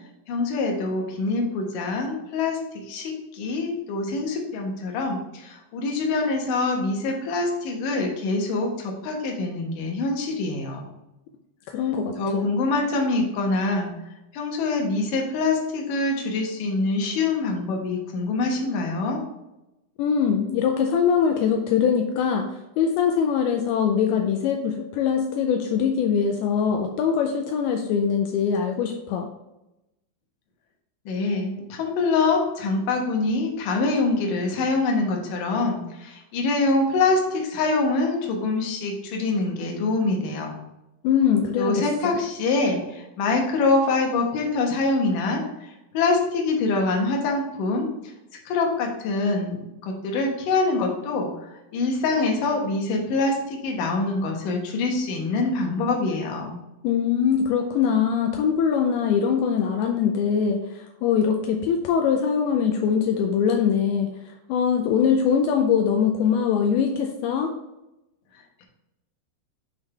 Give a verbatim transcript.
평소에도 비닐 포장, 플라스틱 식기, 또 생수병처럼 우리 주변에서 미세 플라스틱을 계속 접하게 되는 게 현실이에요. 그런 것 더 같아. 궁금한 점이 있거나 평소에 미세 플라스틱을 줄일 수 있는 쉬운 방법이 궁금하신가요? 음, 이렇게 설명을 계속 들으니까 일상생활에서 우리가 미세 플- 플라스틱을 줄이기 위해서 어떤 걸 실천할 수 있는지 알고 싶어. 네, 텀블러, 장바구니, 다회용기를 사용하는 것처럼 일회용 플라스틱 사용을 조금씩 줄이는 게 도움이 돼요. 음, 또 세탁 그래야겠어. 시에 마이크로파이버 필터 사용이나 플라스틱이 들어간 화장품, 스크럽 같은 것들을 피하는 것도 일상에서 미세 플라스틱이 나오는 것을 줄일 수 있는 방법이에요. 음, 그렇구나. 텀블러나 이런 거는 알았는데, 어, 이렇게 필터를 사용하면 좋은지도 몰랐네. 어, 오늘 좋은 정보 너무 고마워. 유익했어?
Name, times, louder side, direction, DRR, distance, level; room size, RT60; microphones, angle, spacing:
voice 1, 0.3-10.9 12.2-13.9 14.3-19.2 31.1-40.5 41.6-47.9 48.5-56.6, left 3 dB, 65° left, 1 dB, 2.4 m, -25 dB
voice 2, 11.7-12.5 20.0-22.5 22.8-29.3 41.0-42.1 56.8-64.1 64.5-67.5, left 7 dB, 85° left, 3 dB, 2.3 m, -22 dB
9.7 x 3.7 x 3.4 m, 0.92 s
omnidirectional pair, 5.0 m